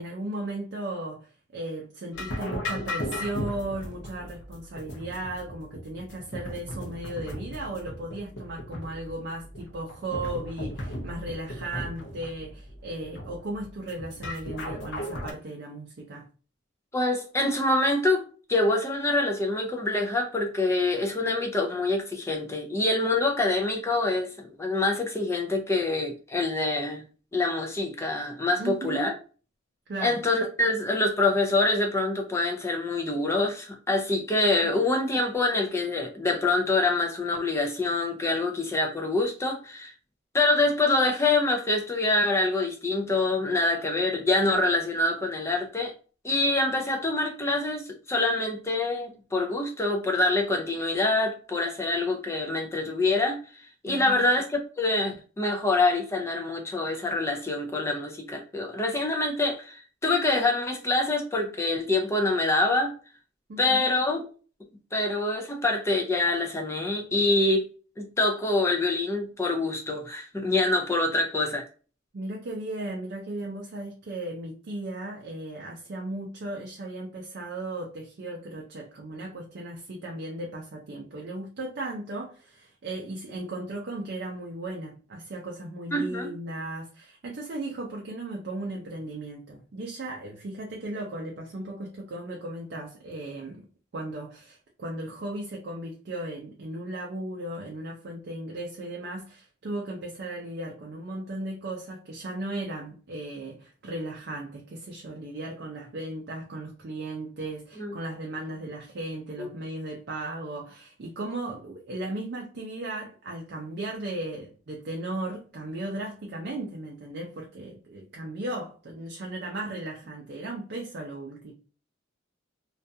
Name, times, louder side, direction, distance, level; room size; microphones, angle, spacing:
voice 1, 0.0-16.3 28.6-29.2 29.9-30.2 53.8-54.2 63.5-63.9 72.1-93.6 93.9-121.5, right 1 dB, 60° right, 0.4 m, -36 dB
sound 1, 2.1-15.3, left 1 dB, 70° left, 0.6 m, -37 dB
voice 2, 16.9-18.2 18.5-27.0 27.3-29.1 30.0-39.9 40.3-45.9 46.2-53.4 53.8-54.4 54.8-62.9 63.6-64.2 64.9-67.6 68.0-71.7 85.9-86.3 107.8-107.9 109.4-109.5, left 2 dB, 15° left, 0.3 m, -25 dB
2.4 x 2.2 x 2.6 m
head